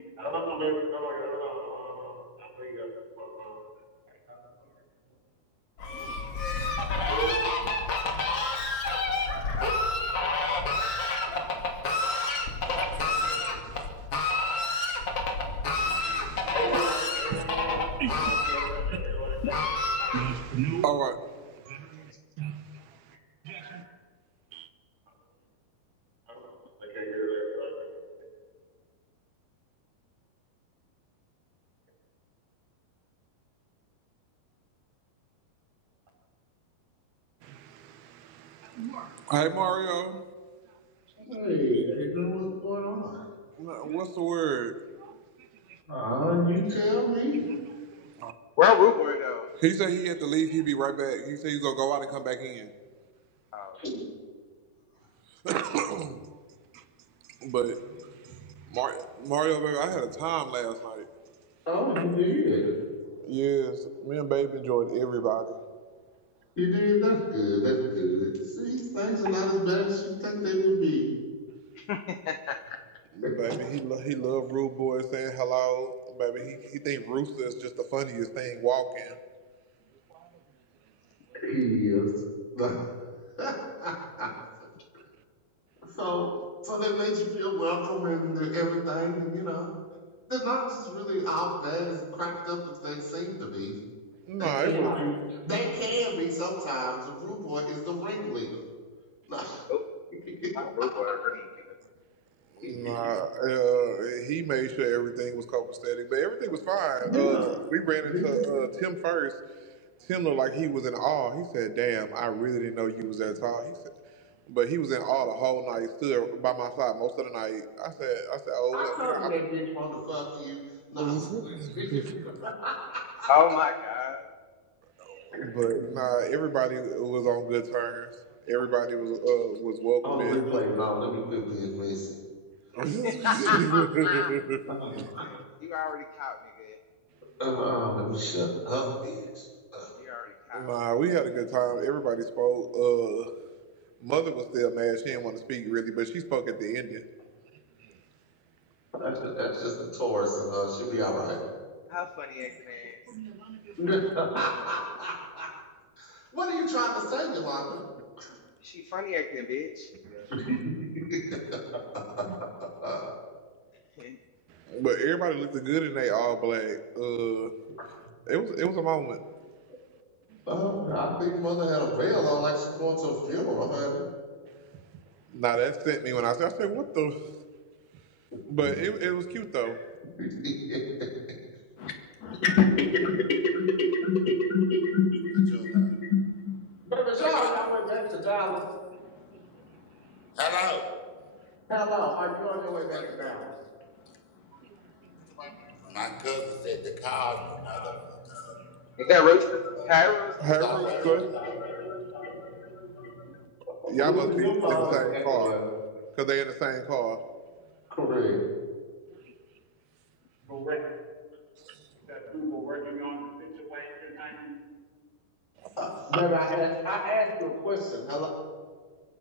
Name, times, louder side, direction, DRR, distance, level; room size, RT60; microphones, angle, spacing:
voice 1, 0.0-2.9 3.2-3.6 4.3-4.4 7.1-7.5 10.6-11.1 13.2-13.4 16.5-17.8 18.0-19.9 23.6-23.8 26.3-26.5 26.8-28.0 69.2-69.4 210.5-210.9 212.1-214.5, right 2 dB, 45° right, 1 dB, 4.9 m, -34 dB
Fowl, 5.8-20.5, left 3 dB, 40° left, 3.1 m, -29 dB
voice 2, 12.6-13.9 15.7-16.8 17.3-17.4 18.0-18.3 20.1-21.2 21.7-22.1 22.4-22.8 23.5-23.8 24.5-24.7 37.4-40.2 43.6-44.7 45.0-45.2 45.7-45.8 48.2-48.3 49.6-52.7 55.4-56.2 56.7-56.8 57.4-61.1 62.0-62.1 63.2-65.6 73.2-79.2 80.2-80.3 94.3-95.0 102.6-109.4 110.0-113.8 114.5-119.3 121.0-122.3 125.0-128.1 128.5-130.6 132.7-134.6 134.9-135.1 140.5-143.3 144.0-147.0 147.8-147.9 153.1-153.8 160.0-160.6 162.3-162.4 164.7-167.5 168.3-169.2 170.3-170.4 175.3-177.2 178.5-179.8 189.3-189.4 195.4-195.6 198.6-198.7 200.4-201.3 203.9-205.5 206.2-207.2 211.7-211.8 215.6-215.7 216.1-216.2, right 9 dB, 80° right, 12 dB, 2.9 m, -29 dB
voice 3, 41.2-43.2 45.9-47.4 53.7-54.0 61.7-62.7 66.6-71.1 73.2-73.5 81.4-82.1 82.5-82.8 83.4-83.5 83.8-83.9 84.2-84.3 85.8-86.3 86.6-89.7 90.3-93.7 94.4-95.1 95.4-98.6 99.3-99.7 102.6-102.7 107.0-107.5 108.0-108.4 118.7-120.6 120.9-122.0 122.4-123.3 125.7-125.8 130.0-132.1 134.7-135.2 137.4-139.5 139.7-139.9 149.0-151.4 153.8-155.5 156.0-157.8 158.2-158.3 160.3-161.2 162.8-163.1 170.5-174.0 178.6-178.7 180.2-180.8 186.9-188.6 191.7-193.4 204.0-205.6 208.0-208.4 215.8-218.3, equal, 15° left, -4 dB, 6.1 m, -29 dB
voice 4, 48.6-49.5 53.5-53.8 71.8-72.8 99.7-99.8 100.6-101.7 123.3-124.3 132.9-134.3 135.2-136.8 140.0-140.7 151.9-153.0 158.6-159.9 164.0-164.2 199.0-199.6 199.9-200.6, left 8 dB, 80° left, 10 dB, 1.8 m, -26 dB
voice 5, 182.2-186.6 187.2-187.5 190.4-190.8 192.9-193.4 195.4-198.6 199.0-199.1 199.8-199.9 200.5-203.3, left 4 dB, 60° left, 6 dB, 3.5 m, -28 dB
25.0 x 15.0 x 7.3 m, 1.5 s
omnidirectional pair, 4.5 m